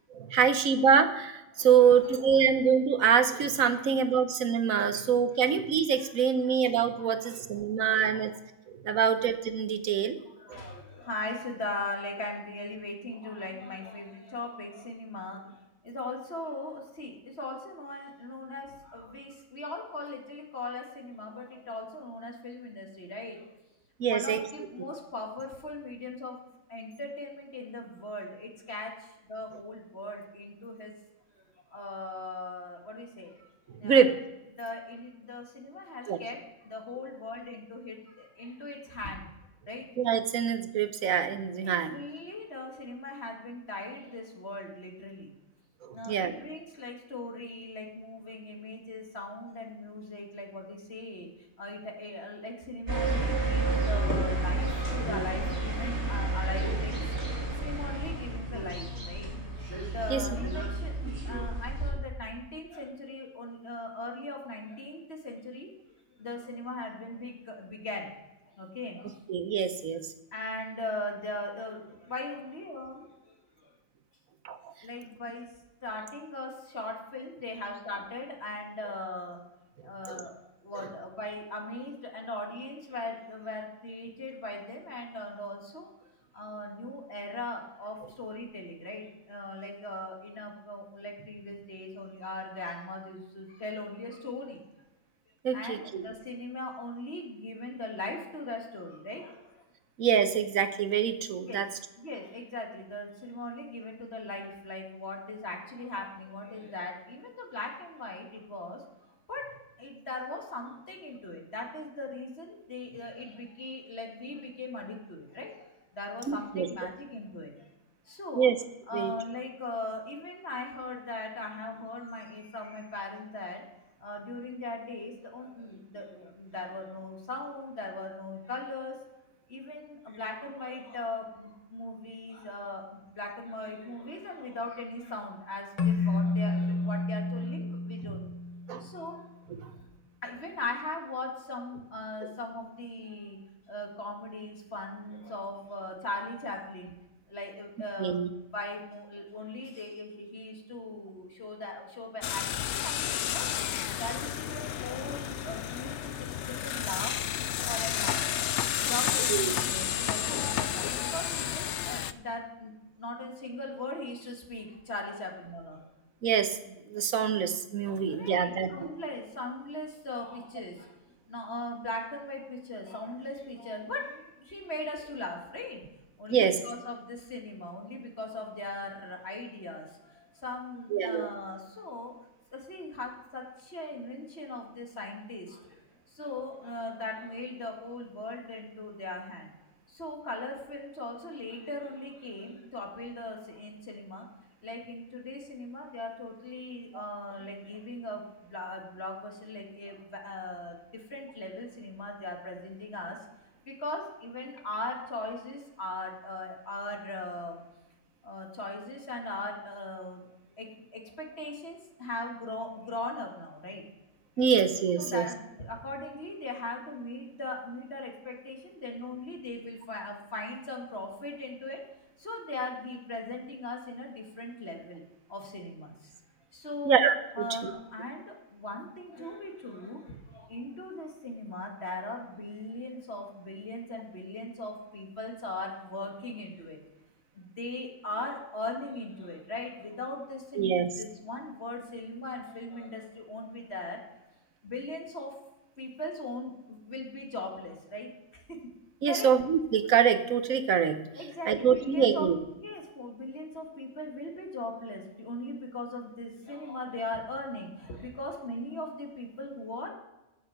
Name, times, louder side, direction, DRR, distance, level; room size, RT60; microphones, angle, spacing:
voice 1, 0.1-8.3 8.7-10.2 10.5-10.6 24.0-24.4 33.8-34.1 36.1-36.2 40.0-42.0 45.8-46.4 60.1-60.2 69.3-70.0 74.4-74.7 80.1-80.2 95.4-96.0 100.0-101.7 116.3-116.7 118.4-118.6 118.9-119.1 138.7-138.8 139.6-139.7 148.0-148.3 159.3-159.5 166.2-166.6 166.9-168.7 176.3-176.6 180.9-181.3 214.4-215.2 226.9-227.7 240.6-240.9 249.0-251.0 251.5-252.4, right 7 dB, 85° right, 10 dB, 1.3 m, -25 dB
voice 2, 1.6-2.5 3.7-3.9 4.9-5.0 6.0-6.1 6.4-6.5 7.0-7.8 8.1-8.4 8.9-9.0 10.3-23.5 24.1-26.4 26.7-31.0 31.3-31.4 31.7-33.5 33.8-34.1 34.5-39.3 39.7-39.9 41.6-45.3 45.9-51.3 51.6-57.0 57.6-59.3 59.8-65.7 66.2-68.1 68.4-69.2 70.3-73.3 73.6-73.8 74.8-75.5 75.8-79.4 79.8-85.9 86.3-94.6 95.5-99.6 101.5-101.7 102.0-108.8 109.3-117.7 118.1-118.5 118.9-123.7 124.0-129.0 129.5-138.3 138.8-139.3 140.2-146.9 147.3-148.2 148.5-153.5 154.0-157.2 157.7-158.3 158.7-165.9 167.9-170.9 171.3-175.8 176.2-182.2 182.5-185.8 186.1-189.5 189.9-194.3 194.6-203.3 203.6-207.6 208.2-210.3 210.6-213.8 214.4-214.5 215.0-221.8 222.2-225.0 225.3-226.1 226.5-227.0 227.4-236.8 237.3-244.0 244.6-245.4 245.8-248.6 249.0-249.3 251.2-252.3 252.6-259.9, left 2 dB, 50° left, 1 dB, 2.3 m, -39 dB
sound 1, 52.9-61.9, right 2 dB, 55° right, 4.0 m, -31 dB
Keyboard (musical), 135.8-139.0, left 3 dB, 30° left, 0.9 m, -30 dB
sound 2, 152.2-162.1, left 11 dB, 65° left, 0.8 m, -31 dB
14.5 x 7.2 x 5.6 m, 0.99 s
omnidirectional pair, 1.4 m